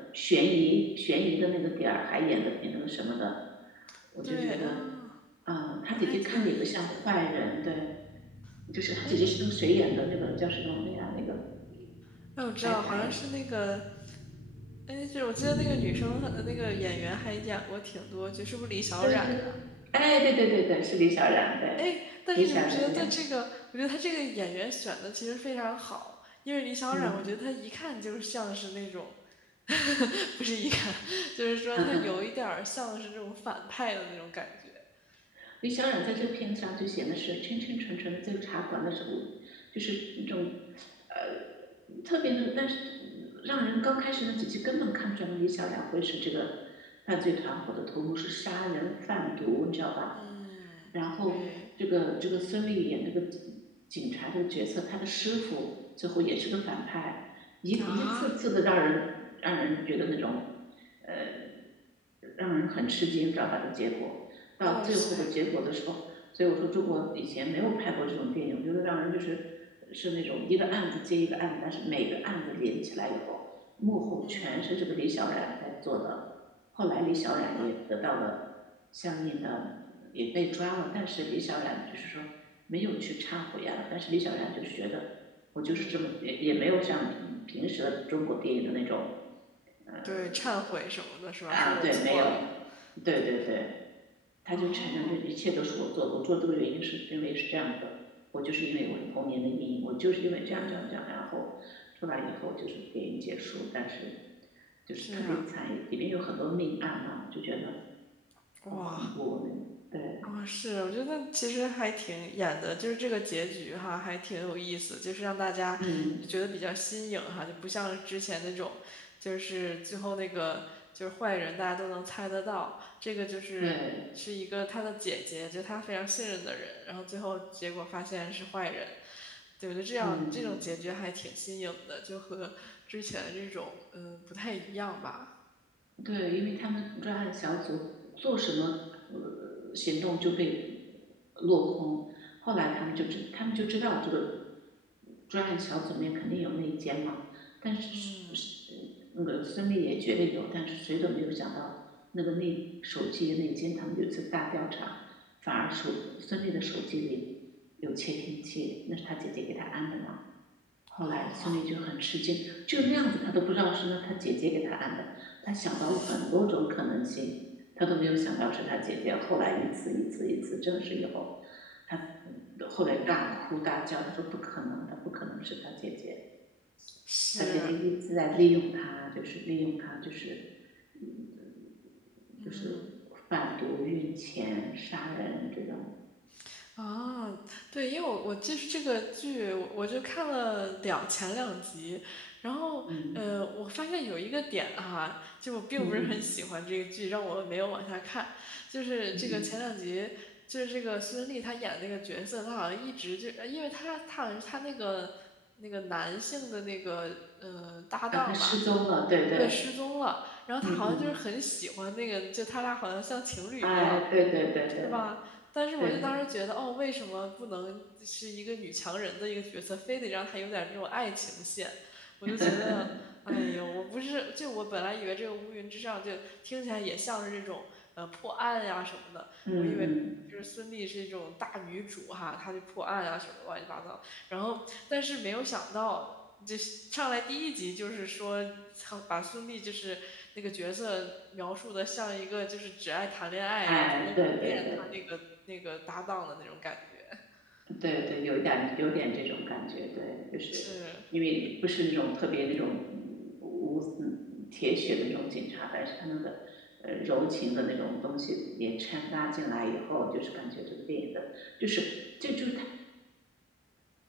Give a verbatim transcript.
悬疑悬疑的那个点儿，还演的挺那个什么的，我就觉对，得，啊，嗯，他姐姐看着也不像坏人，对，就是他姐姐是那个谁演的那个叫什么呀？那个哎，我知道，好像白牌，是那个，哎，就是我记得那个女生和那个演员还演过挺多，就是不是李小冉啊？对对，哎，对对对对，是李小冉，对，哎，但是李小你不觉得冉演的，他这个，我觉得他这个演员选的其实非常好，因为李小冉，我觉得嗯他一看就像是那种，不是一看，就是说他有一点儿像是那种反派的那种感觉。李小冉在这个片子上就显得是清清纯纯的，在茶馆的时候，就是那种呃特别的，但是让人刚开始那几集根本看不出来李小冉会是这个犯罪团伙的头目，是杀人贩毒，你知道吧？嗯，然后对，这个这个孙俪演这个警察这个角色，他的师傅最后也是个反派，一一次啊，次的让人让人觉得那种呃让人很吃惊，知道吧？的结果到最后哇塞，的结果的时候，所以我说中国以前没有拍过这种电影，我觉得让人就是是那种一个案子接一个案子，但是每个案子连起来以后，幕后全是这个李小冉在做的。后来李小冉也得到了相应的，也被抓了，但是李小冉就是说没有去忏悔啊，但是李小冉就是觉得我就是这么也也没有像平时的中国电影的那种，对，呃忏悔什么的，是吧？说啊，我对，没有，错了。对对对，他就承认这哦，一切都是我做的，我做这个原因是因为是这样的，我就是因为我童年的阴影，我就是因为这样这样这样，然后出来以后就是电影结束，但是就是特别是啊，惨，里面有很多命案嘛，就觉得好恐哇，怖那对，哦，是，我觉得其实还挺演的，就是这个结局哈，还挺有意思，就是让大家就觉嗯得比较新颖哈，就不像之前那种，就是最后那个就是坏人大家都能猜得到，这个就是对，是一个他的姐姐，就他非常信任的人，然后最后结果发现是坏人，对，我觉得这样这种结嗯。局还挺新颖的，就和之前的这种嗯不太一样吧。对，因为他们专案小组做什么呃行动就被落空，后来他们就知他们就知道这个专案小组里面肯定有内奸嘛，但是是嗯，是那个孙俪也觉得有，但是谁都没有想到那个内手机内奸，他们有一次大调查，反而手孙俪的手机里有窃听器，那是他姐姐给他安的嘛。后来孙俪就很吃惊，就那样子他都不知道是那他姐姐给他安的，他想到了很多种可能性，他都没有想到是他姐姐。后来一次一次一次证实以后，他后来大哭大叫，他说不可能，他不可能是他姐姐，他姐姐是，一直在利用他，就是利用他，就是就是贩毒、运钱、杀人这种。啊，对，因为我我就是这个剧，我我就看了两前两集，然后呃，嗯我发现有一个点哈，就我并不是很喜嗯欢这个剧，让我没有往下看，就是这个前两嗯集，就是这个孙俪她演的那个角色，她好像一直就，因为她她好像是她那个那个男性的那个呃搭啊，他档吧，失踪了，对对，失对，踪了，然后她好像就是嗯很喜欢那个，就他俩好像像情侣嗯，一样。哎，对对对对是吧？但是我就当时对。觉得，哦，为什么不能是一个女强人的一个角色，非得让她有点这种爱情线？我就觉得，哎呦，我不是，就我本来以为这个乌云之上就听起来也像是这种呃破案呀、什么的，我以为嗯就是孙俪是一种大女主哈，她就破案啊什么乱七八糟，然后但是没有想到。就上来第一集就是说，把孙俪就是那个角色描述的像一个就是只爱谈恋爱，然后从哎，对头不恋他那对个那个搭档的那种感觉。对对，有一点有点这种感觉，对，就是是，因为不是那种特别那种无嗯铁血的那种警察，但是他那个呃柔情的那种东西也掺杂进来以后，就是感觉这个电影的，就是这就是他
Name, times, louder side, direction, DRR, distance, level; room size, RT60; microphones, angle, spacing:
voice 1, 0.1-3.3 3.7-3.9 4.1-4.8 5.5-7.9 8.7-11.4 11.8-11.9 12.6-13.1 19.0-19.4 19.9-21.8 22.4-23.1 26.9-27.2 31.7-32.0 35.4-40.5 40.7-41.4 41.9-50.1 50.5-50.7 50.9-51.4 51.8-53.2 53.9-55.7 56.0-59.0 59.4-60.4 61.1-61.5 62.2-69.4 69.9-73.4 73.8-76.2 76.7-78.3 78.9-79.7 80.0-82.2 82.7-85.0 85.5-89.1 89.9-90.4 91.5-92.4 93.0-93.7 94.4-97.9 98.3-104.1 104.9-107.7 108.7-109.6 109.9-110.2 115.8-116.2 123.6-124.0 130.0-130.5 136.0-137.8 138.1-138.8 139.1-140.8 141.4-144.2 145.3-148.9 149.1-151.7 152.1-152.5 152.8-154.9 155.4-157.2 157.8-160.1 160.9-167.3 167.8-172.0 172.2-176.1 177.7-180.4 181.0-181.5 182.5-182.8 183.1-185.8 192.9-193.2 195.8-196.1 199.1-199.4 208.3-209.5 210.6-211.0 213.6-214.9 215.8-216.0 222.3-222.8 223.3-223.6 229.4-230.1 243.6-244.8 247.7-250.6 251.1-256.6 256.8-261.8 262.2-262.6, right 1 dB, 50° right, 0 dB, 1.2 m, -32 dB
voice 2, 3.9-5.2 5.9-6.8 8.4-8.5 9.0-9.3 12.4-14.2 14.9-19.5 21.8-29.4 29.7-34.8 35.1-35.2 50.1-50.9 51.3-51.7 57.8-58.3 64.6-65.3 74.2-74.5 77.3-77.7 85.6-86.1 90.0-92.4 92.7-92.9 94.5-95.2 100.5-101.0 105.0-105.4 108.6-109.1 110.2-135.4 147.9-148.4 161.0-161.7 165.7-166.3 172.8-173.4 176.8-177.7 182.4-182.9 186.3-205.3 205.6-208.6 209.4-214.0 214.8-222.9 223.3-229.9 230.3-245.2 245.5-247.6 250.5-251.1, left 1 dB, 5° left, 4 dB, 0.4 m, -37 dB
sound 1, 7.3-19.9, left 1 dB, 85° left, 1.1 m, -41 dB
8.3 x 5.9 x 3.5 m, 1.0 s
head